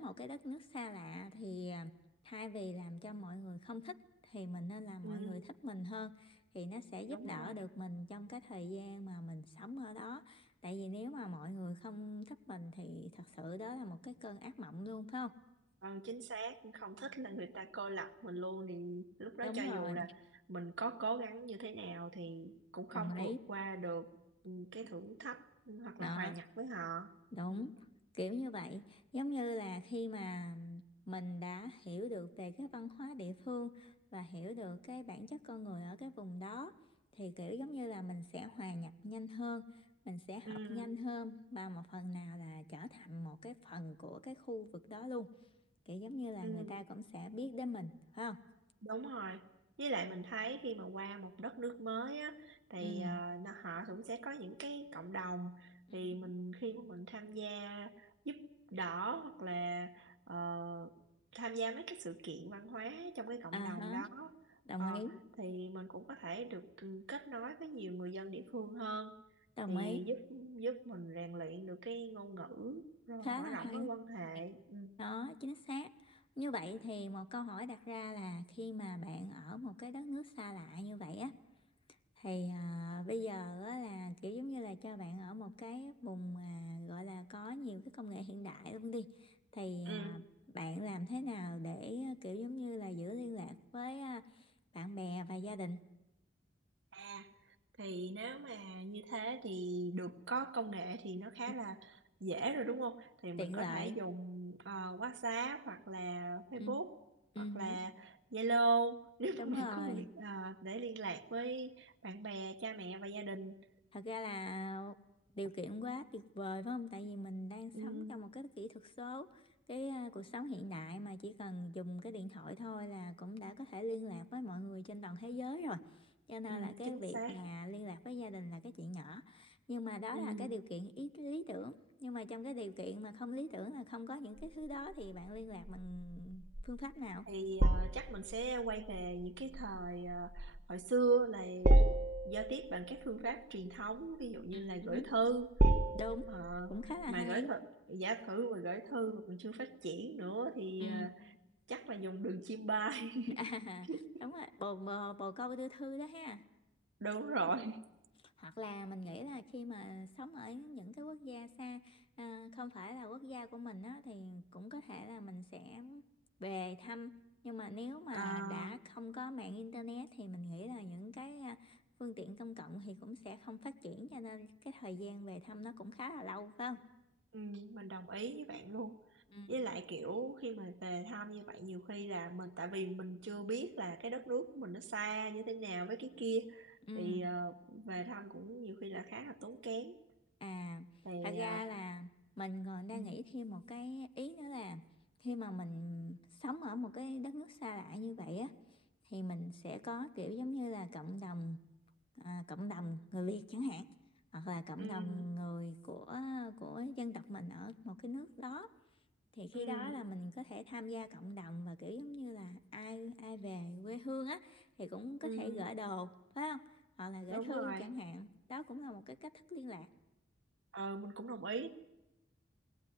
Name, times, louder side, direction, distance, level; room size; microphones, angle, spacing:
voice 1, 0.0-1.9 2.2-3.9 4.2-15.3 16.9-17.1 19.4-20.1 22.9-23.4 24.8-24.9 26.0-26.3 27.3-27.7 28.1-36.7 37.1-39.7 40.0-45.3 45.9-48.4 52.8-53.2 55.9-56.3 63.5-64.1 64.7-65.2 69.6-70.0 73.2-73.9 75.0-81.4 82.2-94.4 94.7-95.8 101.5-101.7 103.4-104.0 106.5-106.8 107.3-107.8 109.3-110.1 113.9-115.0 115.3-119.4 119.7-125.8 126.3-137.3 144.5-145.1 145.9-146.3 146.7-147.5 150.8-151.3 153.4-153.9 154.2-156.4 158.4-166.0 166.4-167.1 167.4-176.8 179.3-179.5 186.9-187.3 190.4-190.9 191.2-192.1 192.4-194.8 195.2-198.5 199.1-201.6 202.2-203.9 204.3-208.7 209.4-216.6 217.0-219.9, left 2 dB, 30° left, 0.9 m, -44 dB
voice 2, 5.0-5.4 7.0-7.6 15.8-20.1 20.5-24.1 24.4-27.1 27.5-27.7 40.4-40.9 46.4-46.7 48.8-49.5 49.8-58.4 58.7-60.9 61.3-64.3 64.8-65.0 65.4-69.2 69.7-74.9 89.9-90.2 96.9-97.3 97.8-101.8 102.2-106.9 107.4-113.6 117.7-118.1 126.5-127.4 130.1-130.5 137.3-141.9 142.2-145.5 146.3-146.7 147.1-151.1 151.7-153.3 153.9-154.2 157.0-157.8 168.1-168.7 177.3-178.9 179.5-190.0 191.0-191.6 192.9-193.1 204.8-205.3 209.5-210.0 215.2-215.7 217.3-217.9 220.7-221.7, right 3 dB, 80° right, 1.1 m, -40 dB
sound 1, 134.4-147.1, right 1 dB, 45° right, 1.1 m, -34 dB
19.5 x 18.5 x 9.4 m
head